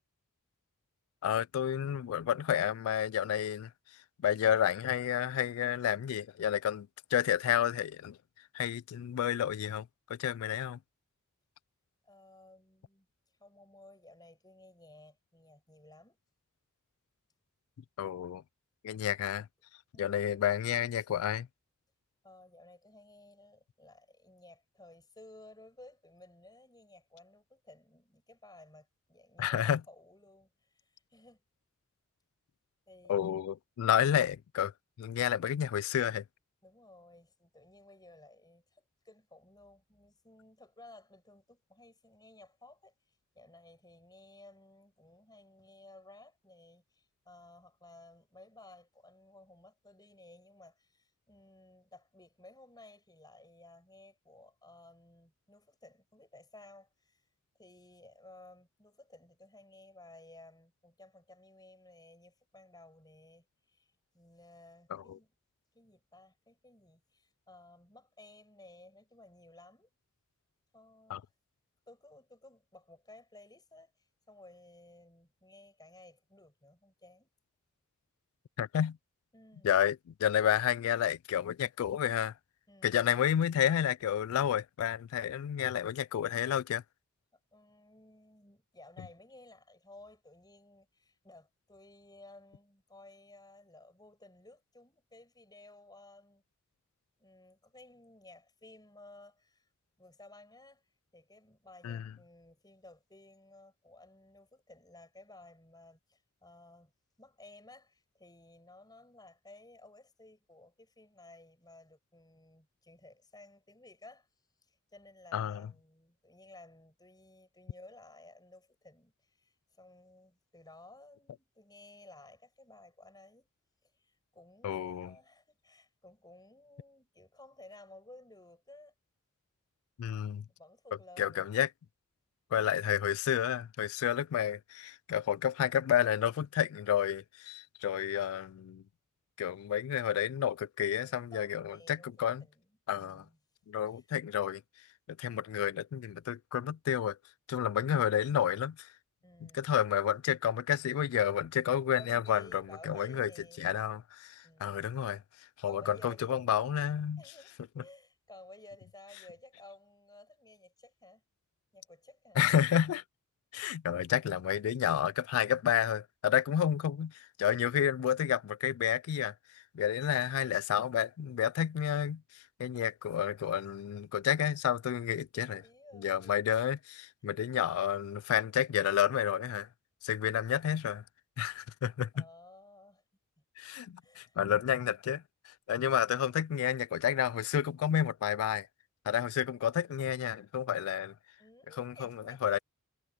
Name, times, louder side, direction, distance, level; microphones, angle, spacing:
voice 1, 1.2-3.7 4.2-8.2 8.5-10.8 18.0-18.4 18.8-19.5 20.0-21.5 29.4-29.8 33.1-34.7 35.0-36.2 64.9-65.2 71.1-71.2 78.6-79.0 79.6-82.3 82.8-86.8 101.8-102.0 115.3-115.7 124.6-125.1 130.0-130.4 131.2-131.7 132.5-138.8 139.4-142.4 142.9-143.2 143.7-144.6 145.1-147.2 147.5-148.9 149.4-153.3 153.6-155.2 155.6-157.2 162.4-163.0 163.5-169.3 169.7-175.6 175.9-179.7 180.0-181.0 181.4-182.2 183.6-185.2 185.7-188.7 189.1-191.1 191.8-192.6, left 10 dB, 80° left, 0.3 m, -30 dB
voice 2, 12.0-13.1 13.4-16.2 22.2-31.4 32.9-33.4 36.6-57.2 57.6-65.3 65.7-69.9 70.7-71.3 71.9-77.3 79.3-79.7 82.7-83.1 87.5-96.4 97.2-99.7 100.0-100.8 101.1-106.9 107.2-114.3 114.6-123.5 123.8-128.9 130.6-131.5 141.0-143.4 143.9-144.0 149.2-149.8 152.0-153.8 154.4-154.8 155.6-156.3 157.2-161.2 161.7-162.4 175.3-176.4 182.1-183.0 183.4-183.5 184.0-184.4 191.4-192.6, left 2 dB, 20° left, 6.0 m, -56 dB
head